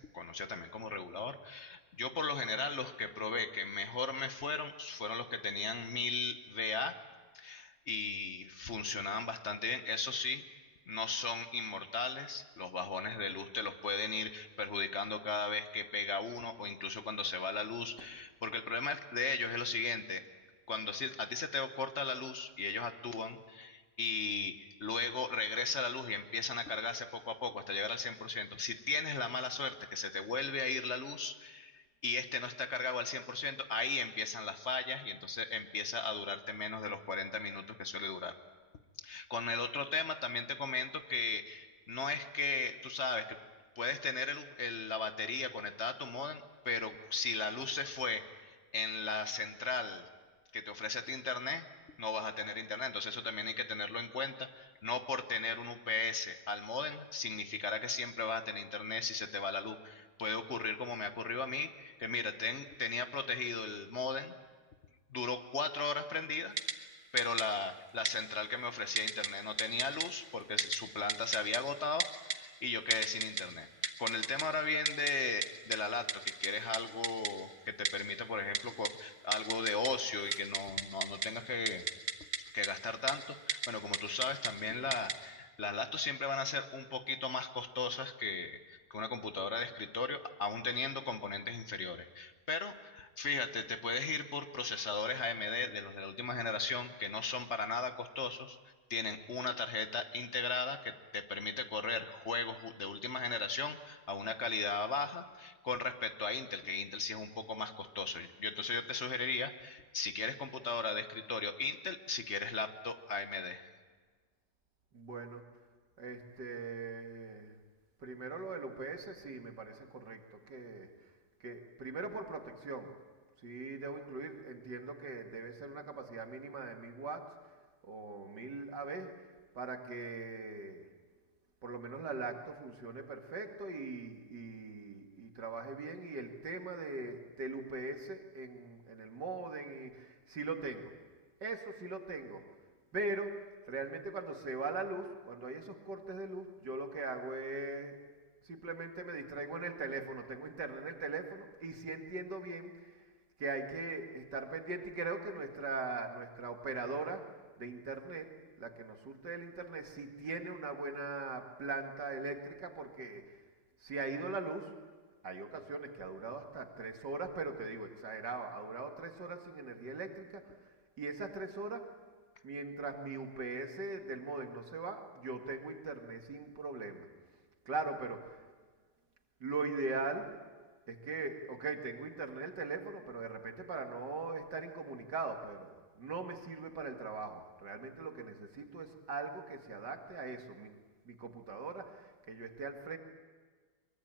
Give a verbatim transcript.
conocido también como regulador. Yo por lo general los que probé que mejor me fueron fueron los que tenían mil V A y funcionaban bastante bien. Eso sí, no son inmortales. Los bajones de luz te los pueden ir perjudicando cada vez que pega uno o incluso cuando se va la luz. Porque el problema de ellos es lo siguiente. Cuando si- a ti se te corta la luz y ellos actúan y luego regresa la luz y empiezan a cargarse poco a poco hasta llegar al cien por ciento. Si tienes la mala suerte que se te vuelve a ir la luz y este no está cargado al cien por ciento, ahí empiezan las fallas y entonces empieza a durarte menos de los cuarenta minutos que suele durar. Con el otro tema también te comento que no es que tú sabes que puedes tener el- el- la batería conectada a tu módem, pero si la luz se fue en la central que te ofrece a ti internet, no vas a tener internet. Entonces eso también hay que tenerlo en cuenta. No por tener un U P S al módem significará que siempre vas a tener internet si se te va la luz. Puede ocurrir como me ha ocurrido a mí, que mira, ten- tenía protegido el módem, duró cuatro horas prendida, pero la, la central que me ofrecía internet no tenía luz porque se- su planta se había agotado y yo quedé sin internet. Con el tema ahora bien de, de la laptop, que quieres algo que te permita, por ejemplo, co- algo de ocio y que no, no, no tengas que, que gastar tanto. Bueno, como tú sabes, también la, las laptops siempre van a ser un poquito más costosas que, que una computadora de escritorio, aún teniendo componentes inferiores. Pero fíjate, te puedes ir por procesadores A M D de los de la última generación que no son para nada costosos. Tienen una tarjeta integrada que te permite correr juegos u- de última generación a una calidad baja con respecto a Intel, que Intel sí es un poco más costoso. Yo entonces yo te sugeriría si quieres computadora de escritorio Intel, si quieres laptop A M D. Bueno, este, primero lo del U P S, sí, me parece correcto que, que primero por protección, sí debo incluir, entiendo que debe ser una capacidad mínima de mil watts o mil A V para que por lo menos la lacto funcione perfecto y, y- y trabaje bien. Y el tema de, del U P S en, en el modem, y, sí lo tengo, eso sí lo tengo. Pero realmente cuando se va la luz, cuando hay esos cortes de luz, yo lo que hago es simplemente me distraigo en el teléfono, tengo internet en el teléfono y sí entiendo bien que hay que estar pendiente y creo que nuestra, nuestra operadora de internet, la que nos surte el internet, sí tiene una buena planta eléctrica porque si ha ido la luz, hay ocasiones que ha durado hasta tres horas, pero te digo, exagerado, ha durado tres horas sin energía eléctrica y esas tres horas, mientras mi U P S del módem no se va, yo tengo internet sin problema. Claro, pero lo ideal es que, ok, tengo internet en el teléfono, pero de repente para no estar incomunicado, pero no me sirve para el trabajo. Realmente lo que necesito es algo que se adapte a eso, mi, mi computadora, que yo esté al frente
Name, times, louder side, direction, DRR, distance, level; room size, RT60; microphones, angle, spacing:
voice 1, 0.1-7.0 7.3-10.4 10.9-20.2 20.7-38.4 39.0-43.4 43.8-50.1 50.5-51.7 52.0-64.3 65.1-66.9 67.1-81.8 82.5-98.6 98.9-113.7, left 4 dB, 45° left, 10 dB, 1.3 m, -37 dB
Typing, 66.6-66.7 67.2-67.4 68.1-68.2 69.0-69.3 69.6-70.1 70.6-70.8 71.1-71.6 72.0-72.4 72.9-73.4 73.8-74.4 74.9-75.1 75.4-75.5 75.7-75.8 76.1-76.5 76.7-76.8 77.0-77.3 77.8-77.9 78.5-78.9 79.3-79.9 80.2-81.3 81.7-82.4 82.6-82.7 83.1-83.2 83.5-83.7 83.9-84.5 84.9-85.1, right 5 dB, 50° right, 1.8 m, -32 dB
voice 2, 114.9-115.4 116.0-117.6 118.0-120.9 121.4-122.9 123.4-127.3 127.8-129.1 129.5-130.9 131.6-140.9 141.4-142.4 142.9-143.4 143.6-148.0 148.4-153.1 153.4-157.2 157.6-158.3 158.6-163.2 163.8-164.7 165.2-171.8 172.4-177.1 177.7-178.4 179.4-180.3 180.9-190.7 191.0-193.0, right 3 dB, 90° right, 5 dB, 2.8 m, -41 dB
23.0 x 23.0 x 9.0 m, 1.4 s
omnidirectional pair, 1.8 m